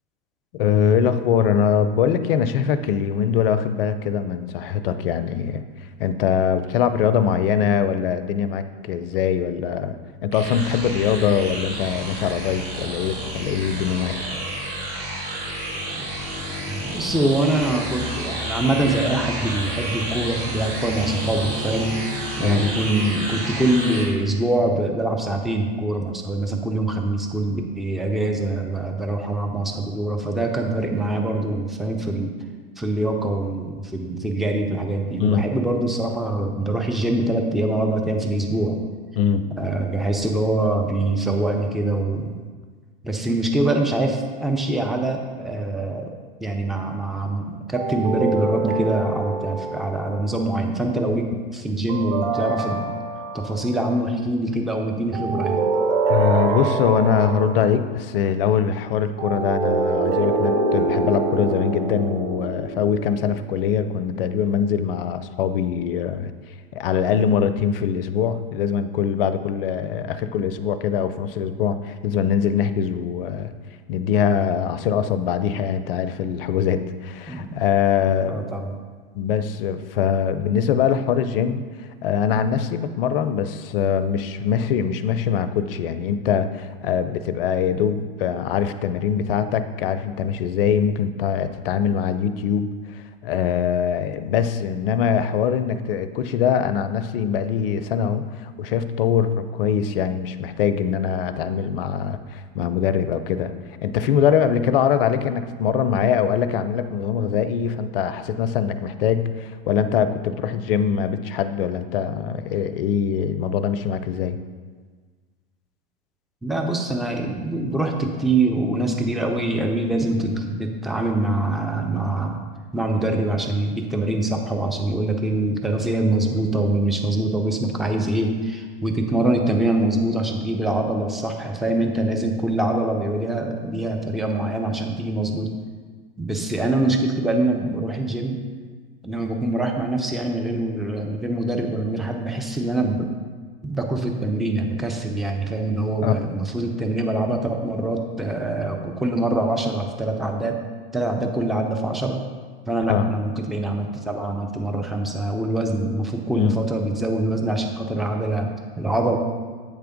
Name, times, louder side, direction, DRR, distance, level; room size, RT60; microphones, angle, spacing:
voice 1, 0.5-5.6 6.0-10.0 10.2-14.2 22.4-22.7 35.2-35.5 39.2-39.4 56.1-66.3 66.7-73.5 73.9-78.4 79.1-81.6 82.0-103.5 103.8-114.4 146.0-146.1 152.9-153.1 156.3-156.6, left 8 dB, 65° left, 12 dB, 0.6 m, -22 dB
sound 1, 10.3-24.1, right 1 dB, 80° right, 2.0 m, -30 dB
voice 2, 16.7-21.9 22.4-32.3 32.8-38.8 39.6-42.5 43.0-46.1 46.4-52.9 53.3-55.6 77.3-77.5 78.3-78.7 116.4-122.4 122.7-135.5 136.2-138.4 139.0-143.0 143.6-150.6 150.9-152.2 152.7-159.2, right 2 dB, ahead, 2 dB, 0.6 m, -24 dB
sound 2, 47.7-50.2 51.9-53.7 55.1-57.8 59.2-63.7, right 4 dB, 55° right, 1.2 m, -25 dB
8.5 x 3.4 x 5.1 m, 1.5 s
hypercardioid pair, 105°, 30 cm